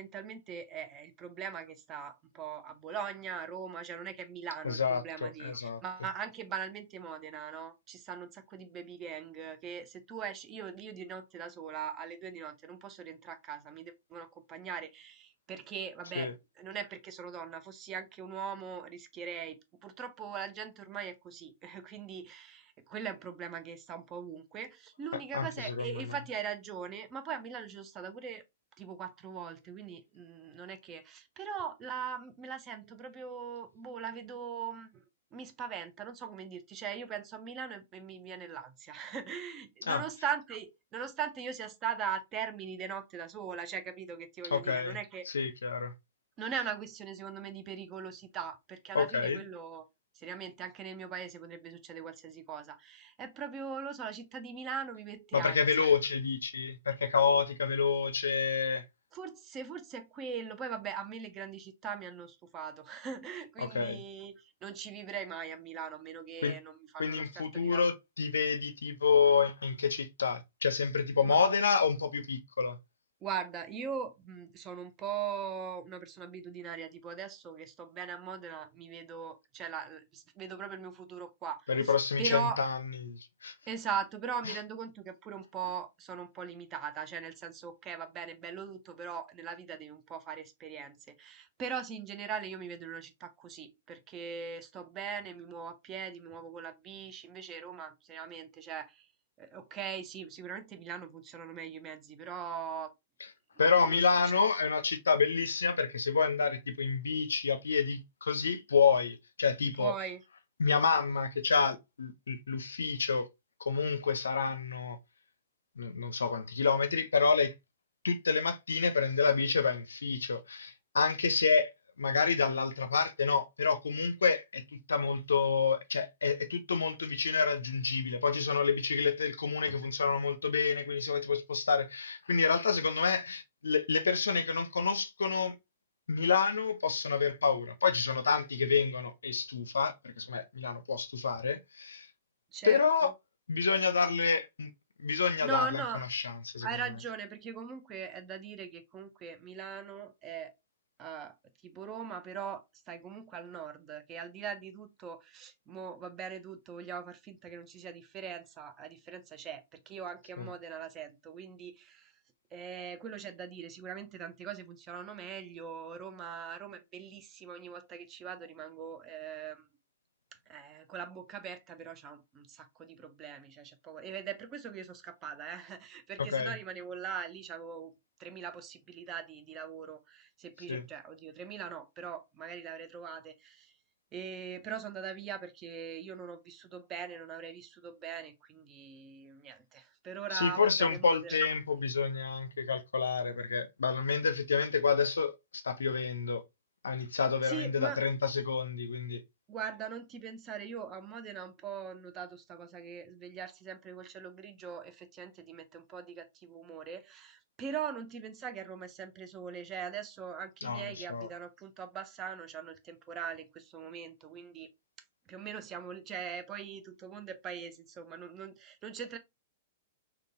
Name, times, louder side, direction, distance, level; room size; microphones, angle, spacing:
voice 1, 0.0-16.3 16.6-28.4 28.8-35.0 35.3-45.2 46.4-49.9 50.2-55.9 59.1-67.9 71.2-71.4 73.2-82.6 83.7-99.1 99.4-102.9 103.7-104.3 109.8-110.2 129.7-129.8 142.5-142.8 145.4-146.1 146.6-150.5 151.0-151.3 151.6-162.1 162.5-169.7 170.5-177.9 178.2-183.7 184.1-191.5 197.4-198.0 199.5-214.7 215.3-219.2, right 7 dB, 30° right, 0.5 m, -41 dB
voice 2, 4.6-5.8 16.2-16.3 25.3-26.1 39.9-40.0 44.5-45.0 45.3-45.9 48.9-49.4 55.3-58.8 63.6-64.0 66.4-66.6 67.0-72.8 81.7-83.5 84.5-84.6 103.6-109.9 110.6-113.3 113.7-115.0 115.8-117.5 118.0-121.7 122.0-135.5 136.1-142.1 142.6-143.1 143.5-144.7 145.0-145.8 146.1-146.7 160.4-160.5 176.2-176.5 180.7-180.8 190.3-196.4 196.8-199.2 210.6-211.3, left 5 dB, 75° left, 0.5 m, -29 dB
3.7 x 2.3 x 2.5 m
figure-of-eight pair, 105°, 0 cm